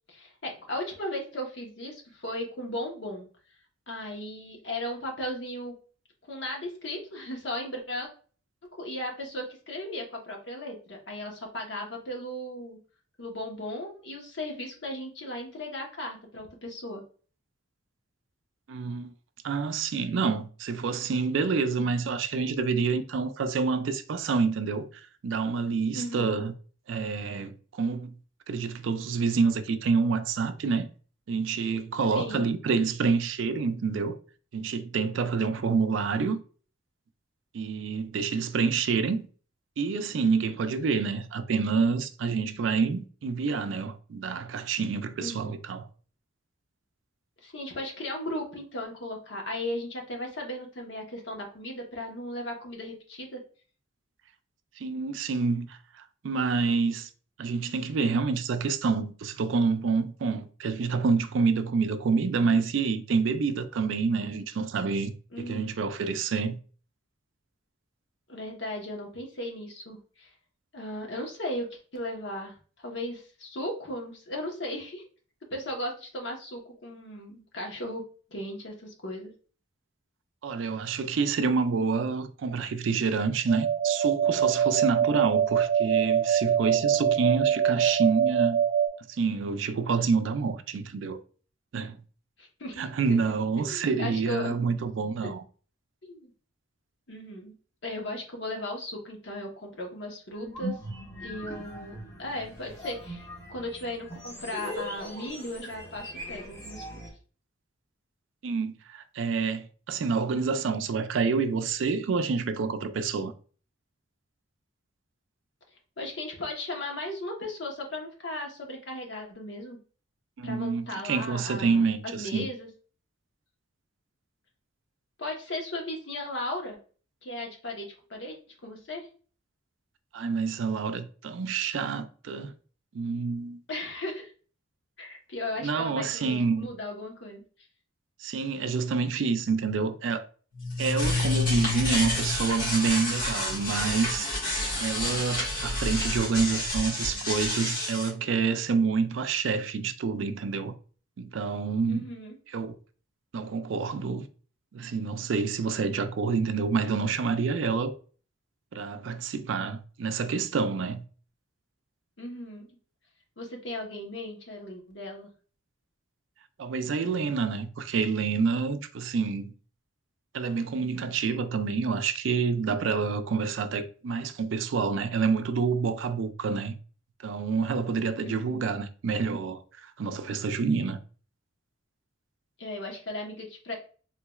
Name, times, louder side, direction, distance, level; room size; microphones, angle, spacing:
voice 1, 0.1-3.3 3.9-5.7 6.3-8.1 8.8-12.8 13.2-17.0 25.9-26.4 32.1-32.5 45.2-45.5 47.4-53.4 65.3-65.7 68.3-70.3 70.7-72.6 72.8-75.0 75.5-78.0 78.3-79.3 92.4-92.9 93.6-94.6 96.0-96.3 97.1-97.5 97.8-100.8 101.2-107.0 116.0-119.8 120.4-122.7 125.2-126.8 127.2-129.1 133.7-134.3 135.0-137.4 151.9-152.4 162.2-162.8 163.4-165.3 178.2-178.7 182.6-183.7, left 1 dB, 70° left, 1.0 m, -36 dB
voice 2, 18.7-19.1 19.4-24.9 25.2-26.5 26.9-28.1 28.5-30.9 31.3-34.2 34.5-36.4 37.5-39.3 39.8-45.8 54.8-55.8 56.2-57.1 57.4-65.1 65.4-66.6 80.4-88.6 89.1-91.2 91.7-92.0 92.8-95.4 108.4-113.3 120.4-122.5 130.1-132.5 132.9-133.6 135.6-136.7 138.2-140.3 140.8-144.3 144.8-150.7 151.2-152.0 152.5-152.7 153.3-154.2 154.7-157.9 158.7-161.0 166.6-169.5 170.3-176.7 177.2-179.6 180.0-181.0, right 5 dB, 85° right, 0.4 m, -28 dB
sound 1, 83.5-88.9, right 9 dB, 35° right, 0.9 m, -24 dB
sound 2, 100.4-107.1, equal, 15° left, 1.2 m, -40 dB
sound 3, 140.5-148.1, left 1 dB, 45° left, 1.8 m, -29 dB
3.7 x 3.0 x 2.3 m
head